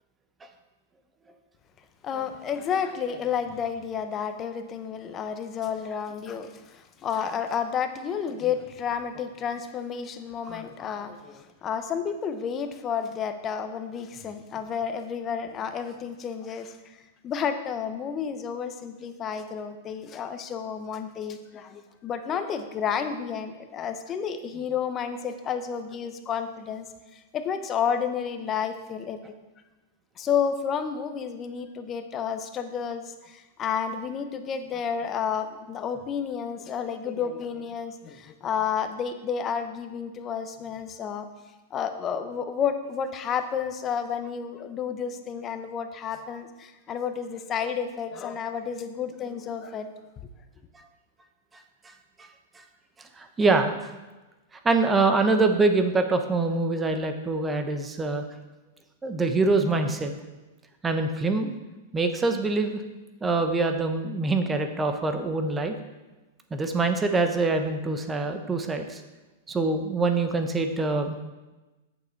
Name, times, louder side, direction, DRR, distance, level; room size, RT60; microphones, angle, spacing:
voice 1, 2.0-17.0 17.2-26.9 27.1-29.2 30.2-41.3 41.7-50.1, left 7 dB, 30° left, 8 dB, 0.9 m, -31 dB
voice 2, 53.2-53.7 54.6-58.2 59.0-60.1 60.8-61.5 61.9-62.8 63.2-65.7 66.5-69.0 69.5-71.2, right 3 dB, 15° right, 6 dB, 1.0 m, -24 dB
8.5 x 6.9 x 4.6 m, 1.1 s
hypercardioid pair, 120°, 0 cm